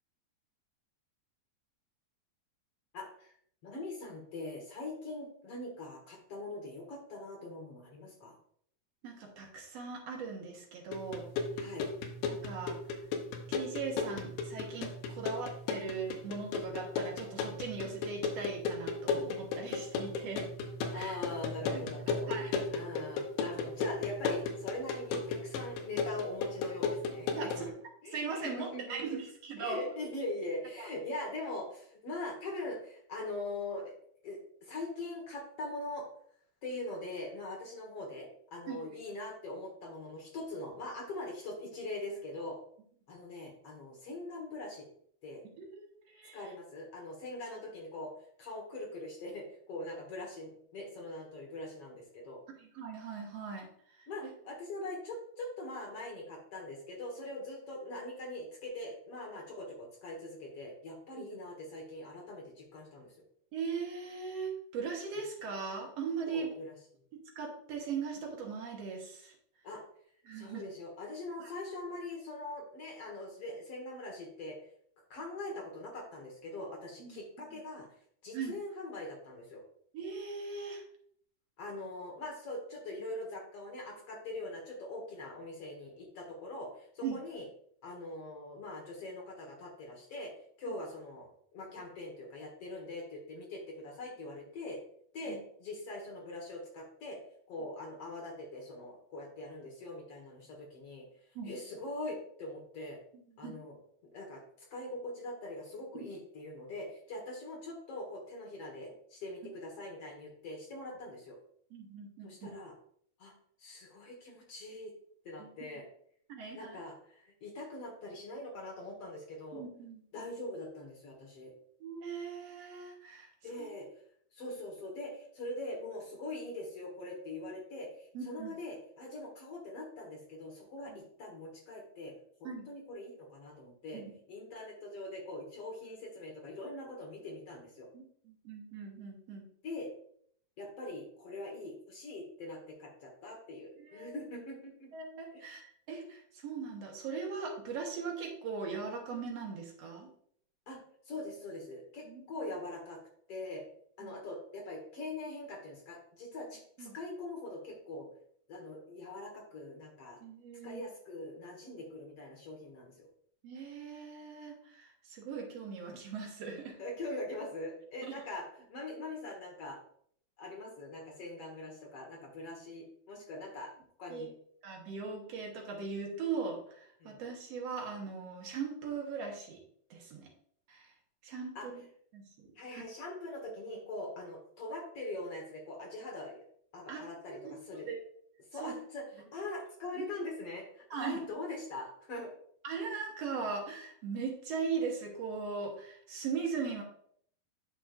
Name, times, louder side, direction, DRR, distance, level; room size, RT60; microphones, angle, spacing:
voice 1, 2.9-3.3 3.6-8.4 11.6-11.9 20.9-22.3 22.7-27.7 28.0-29.2 29.6-33.9 34.2-36.1 36.6-42.6 43.1-44.9 45.2-45.4 46.3-48.1 48.4-52.4 54.1-63.1 66.3-66.7 69.6-69.8 70.3-74.6 75.1-77.9 78.2-79.6 81.6-87.5 87.8-90.3 90.6-94.8 95.1-97.2 97.5-101.1 101.4-103.0 103.4-103.8 104.1-111.4 112.2-112.7 113.2-113.3 113.6-114.9 115.3-115.8 116.5-119.6 120.1-121.5 123.4-123.9 124.3-130.9 131.2-132.1 132.4-137.9 139.6-139.9 140.6-144.9 145.3-145.4 150.7-150.8 151.1-153.0 153.3-153.6 154.0-158.1 158.5-160.2 160.6-163.1 166.8-169.8 170.4-173.7 174.0-174.3 177.0-177.2 181.6-181.7 182.6-186.4 186.7-187.9 188.5-189.0 189.3-192.3, left 2 dB, 55° left, -1 dB, 1.9 m, -42 dB
voice 2, 9.0-11.3 12.3-12.8 13.5-20.5 20.9-21.2 21.7-22.5 27.3-27.7 28.1-29.8 30.8-30.9 38.7-38.8 45.6-46.4 52.6-54.1 61.2-61.3 63.5-66.5 67.1-69.4 70.3-70.7 71.4-71.5 77.0-77.2 78.3-78.5 79.9-80.8 87.0-87.2 90.7-90.8 95.3-95.4 101.4-101.5 103.4-103.5 111.7-112.3 115.4-115.5 116.3-116.8 119.5-120.0 121.8-123.3 123.6-123.7 128.1-128.6 130.9-131.0 132.4-132.7 133.9-134.1 137.9-139.5 143.8-144.3 144.9-150.1 152.1-152.6 154.0-154.1 156.8-157.0 160.2-160.8 163.4-166.8 168.1-168.2 174.1-174.3 174.6-179.6 179.9-180.3 180.7-180.9 181.2-181.8 182.1-182.8 186.9-187.0 187.3-188.0 188.6-188.7 190.0-190.1 190.9-191.2 192.6-196.8, right 5 dB, 60° right, 1 dB, 1.9 m, -39 dB
sound 1, 10.9-27.7, left 4 dB, 80° left, 2.6 m, -36 dB
9.2 x 6.1 x 2.5 m, 0.63 s
omnidirectional pair, 4.1 m